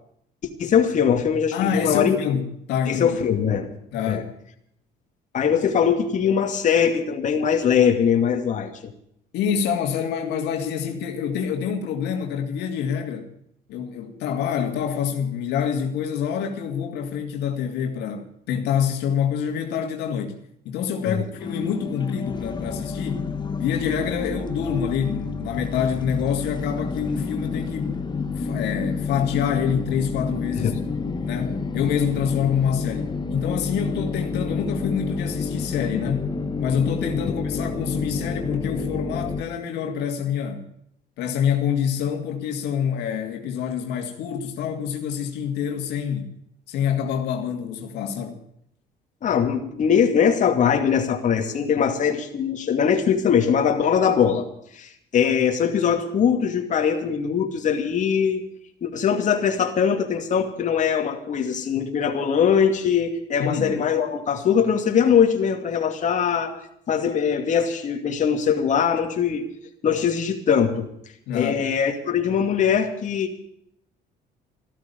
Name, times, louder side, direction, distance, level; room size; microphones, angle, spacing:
voice 1, 0.6-2.2 2.9-3.7 4.1-4.2 5.3-8.7 21.1-21.2 30.6-30.8 37.2-37.3 49.2-54.5 54.7-58.4 58.8-66.6 66.9-69.4 69.8-70.9 71.3-73.4, left 7 dB, 45° left, 2.5 m, -21 dB
voice 2, 1.5-3.2 3.9-4.3 9.3-13.3 13.7-20.4 20.6-23.3 23.6-27.9 28.4-30.7 31.2-36.3 36.6-40.7 41.2-46.3 46.7-48.4 63.4-63.8 71.3-71.6, left 8 dB, 85° left, 2.4 m, -26 dB
sound 1, 21.4-39.4, left 4 dB, 25° left, 1.4 m, -29 dB
14.0 x 13.5 x 7.0 m
cardioid pair, 110°, 17 cm